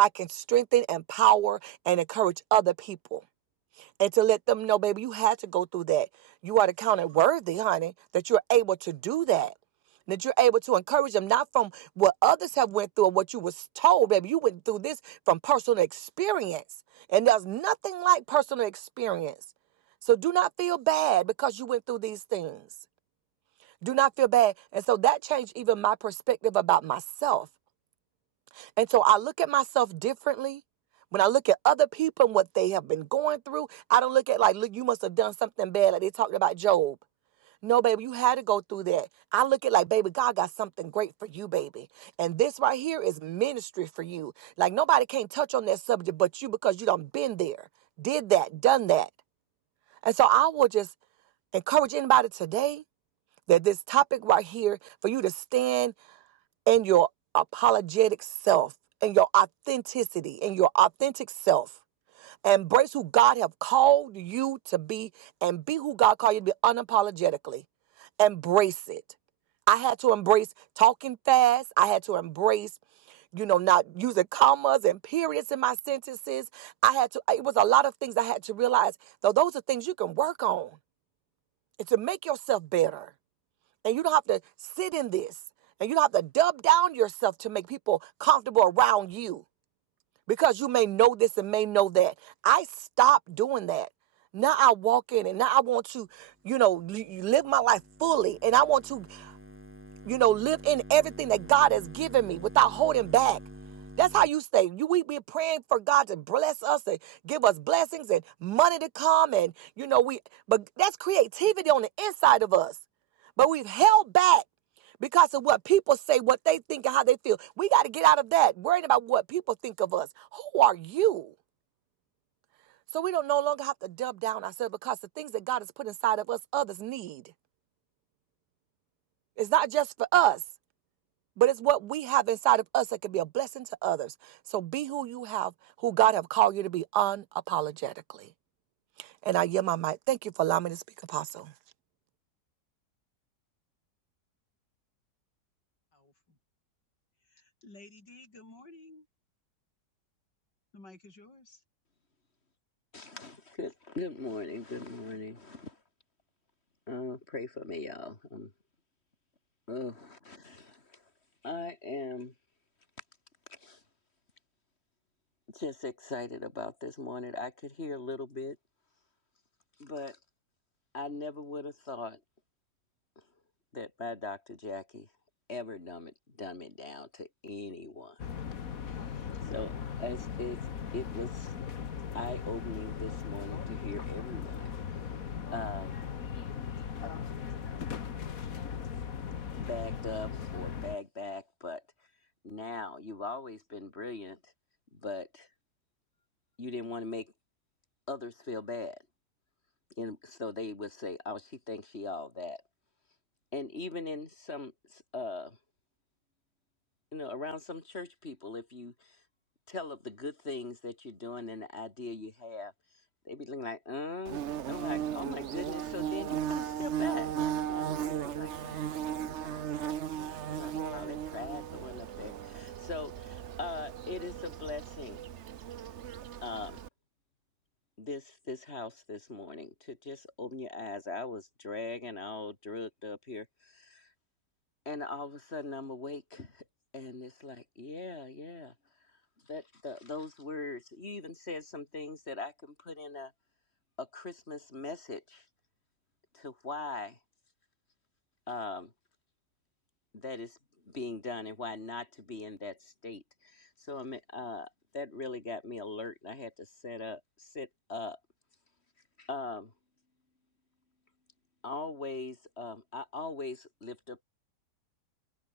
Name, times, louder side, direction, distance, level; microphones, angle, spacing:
voice 1, 0.0-3.2 4.0-6.1 6.4-9.5 10.1-16.6 17.1-19.3 20.1-22.6 23.8-27.5 28.6-30.6 31.1-37.0 37.6-44.3 44.6-47.6 48.0-49.1 50.0-50.9 51.5-52.8 53.5-54.8 55.0-55.9 56.7-57.1 57.3-58.7 59.0-61.7 62.2-65.1 65.4-67.6 68.2-69.0 69.7-70.5 70.8-72.7 73.3-78.9 79.2-80.7 81.9-83.1 83.8-84.4 84.8-85.3 85.8-89.4 90.3-92.1 92.4-92.7 93.0-93.9 94.3-99.3 100.1-103.4 104.0-110.2 110.5-112.7 113.4-114.4 115.0-120.1 120.3-121.3 122.9-127.2 129.4-130.4 131.4-134.1 134.5-135.5 135.8-137.9 139.3-140.8 141.1-141.5, right 13 dB, 75° right, 1.2 m, -25 dB
sound 1, 96.6-104.3, equal, 5° right, 4.9 m, -47 dB
voice 2, 145.9-146.4 147.2-149.1 150.7-151.6, left 2 dB, 85° left, 7.8 m, -53 dB
voice 3, 152.9-155.8 156.9-158.5 159.7-161.0 161.4-162.3 163.5-163.8 165.5-168.6 169.8-170.2 170.9-172.2 173.7-175.1 175.5-178.3 178.9-179.7 180.0-180.6 180.9-181.5 182.1-184.7 185.5-186.0 189.6-191.8 192.4-194.5 194.9-195.5 196.6-197.3 198.1-199.0 200.0-202.6 203.5-205.6 207.1-209.2 209.7-212.7 213.2-218.8 219.2-225.2 226.4-226.8 228.0-234.1 234.9-236.6 236.9-238.7 239.5-243.3 244.0-245.4 246.3-247.2 248.5-248.9 250.1-250.6 250.9-258.2 259.2-259.7 261.6-264.2, left 3 dB, 35° left, 4.3 m, -40 dB
sound 2, 178.2-191.0, left 7 dB, 55° left, 1.7 m, -38 dB
Bird / Buzz, 214.2-226.9, right 10 dB, 55° right, 0.8 m, -36 dB
omnidirectional pair, 1.8 m